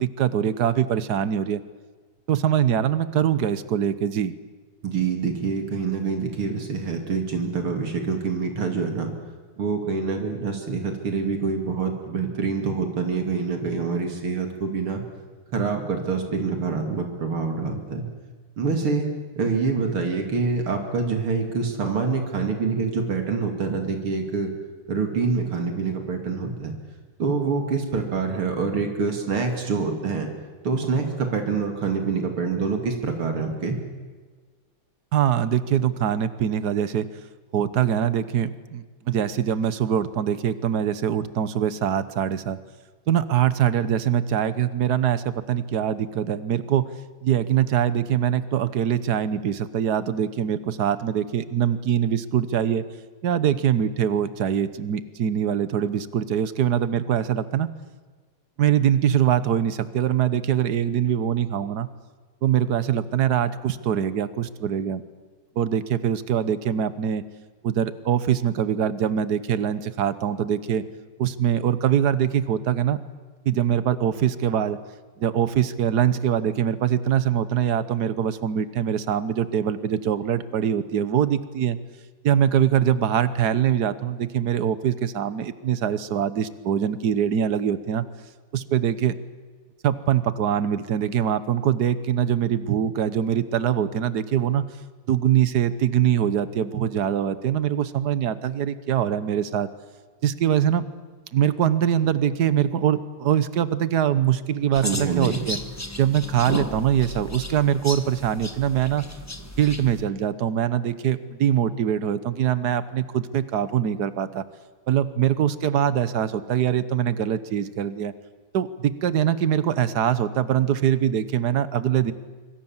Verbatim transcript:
दिक्कत हो रही है, काफ़ी परेशानी हो रही है। तो समझ नहीं आ रहा ना मैं करूँ क्या इसको लेके? जी। जी, देखिए कहीं न कहीं देखिए वैसे है तो ये चिंता का विषय, क्योंकि मीठा जो है ना, वो कहीं न कहीं ना सेहत के लिए भी कोई बहुत बेहतरीन तो होता नहीं है, कहीं न कहीं हमारी सेहत को भी ना खराब करता है, उस पे एक नकारात्मक प्रभाव डालता है। वैसे अ, ये बताइए कि आपका जो है एक सामान्य खाने-पीने का एक जो पैटर्न होता है ना, देखिए एक रूटीन में खाने-पीने का पैटर्न होता है, तो वो किस प्रकार है? और एक स्नैक्स जो होते हैं, तो स्नैक्स का पैटर्न और खाने-पीने का पैटर्न दोनों किस प्रकार हैं आपके? हाँ, देखिए तो खाने-पीने का जैसे होता क्या है ना देखिए, जैसे जब मैं सुबह उठता हूँ देखिए, एक तो मैं जैसे उठता हूँ सुबह सात साढ़े सात, तो ना आठ साढ़े आठ जैसे मैं चाय के साथ, मेरा ना ऐसा पता नहीं क्या दिक्कत है। मेरे को ये है कि ना चाय देखिए मैं ना एक तो अकेले चाय नहीं पी सकता, या तो देखिए मेरे को साथ में देखिए नमकीन बिस्कुट चाहिए, या देखिए मीठे वो चाहिए च मी चीनी वाले थोड़े बिस्कुट चाहिए। उसके बिना तो मेरे को ऐसा लगता है ना मेरे दिन की शुरुआत हो ही नहीं सकती। अगर मैं देखिए अगर एक दिन भी वो नहीं खाऊँगा ना, तो मेरे को ऐसा लगता है ना यार आज कुछ तो रह गया, कुछ तो रह गया। और देखिए फिर उसके बाद देखिए मैं अपने उधर ऑफ़िस में कभी-कभार जब मैं देखिए लंच खाता हूँ, तो देखिए उसमें और कभी-कभार देखिए होता क्या है ना, कि जब मेरे पास ऑफ़िस के बाद जब ऑफ़िस के लंच के बाद देखिए मेरे पास इतना समय होता है ना, या तो मेरे को बस वो मीठे मेरे सामने जो टेबल पे जो चॉकलेट पड़ी होती है वो दिखती है, या मैं कभी-कभार जब बाहर टहलने भी जाता हूँ, देखिए मेरे ऑफ़िस के सामने इतने सारे स्वादिष्ट भोजन की रेहड़ियाँ लगी होती हैं ना, उसपे देखिए छप्पन पकवान मिलते हैं। देखिए वहाँ पे उनको देख के ना जो मेरी भूख है, जो मेरी तलब होती है ना, देखिए वो ना दुगनी से तिगनी हो जाती है, बहुत ज़्यादा हो जाती है ना। मेरे को समझ नहीं आता कि यार ये क्या हो रहा है मेरे साथ? जिसकी वजह से ना मेरे को अंदर ही अंदर देखिए मेरे को और और इसके बाद पता है क्या मुश्किल की बात हाँ जी, पता है हाँ क्या जी। होती है? जब मैं खा लेता हूँ ना ये सब, उसके बाद मेरे को और परेशानी होती है ना, मैं ना गिल्ट में चल जाता हूँ। मैं ना देखिए डिमोटिवेट हो जाता हूँ कि ना मैं अपने खुद पे काबू नहीं कर पाता। मतलब मेरे को उसके बाद एहसास होता है कि यार ये तो मैंने गलत चीज़ कर दिया है। तो दिक्कत ये है ना कि मेरे को एहसास होता है, परंतु फिर भी देखिए मैं ना अगले दिन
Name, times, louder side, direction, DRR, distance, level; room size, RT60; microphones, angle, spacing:
voice 1, 0.0-1.6 2.3-4.3 35.1-37.1 37.5-42.6 43.1-46.9 47.2-52.9 53.2-57.7 58.6-61.9 62.4-65.0 65.5-67.2 67.6-70.8 71.2-73.0 73.4-74.8 75.2-81.8 82.2-88.1 88.5-89.1 89.8-94.7 95.1-99.7 100.2-100.8 101.3-105.6 106.0-109.0 109.6-114.4 114.9-118.1 118.5-122.1, right 9 dB, 55° right, 14 dB, 1.5 m, -23 dB
voice 2, 4.8-9.1 9.6-15.0 15.5-18.1 18.6-19.1 19.4-24.5 24.9-26.8 27.2-30.3 30.6-33.8 104.8-105.4, right 5 dB, 75° right, 4 dB, 3.5 m, -26 dB
sound 1, 104.7-110.0, left 1 dB, 10° left, 0.7 m, -35 dB
25.0 x 25.0 x 7.3 m, 1.4 s
omnidirectional pair, 2.4 m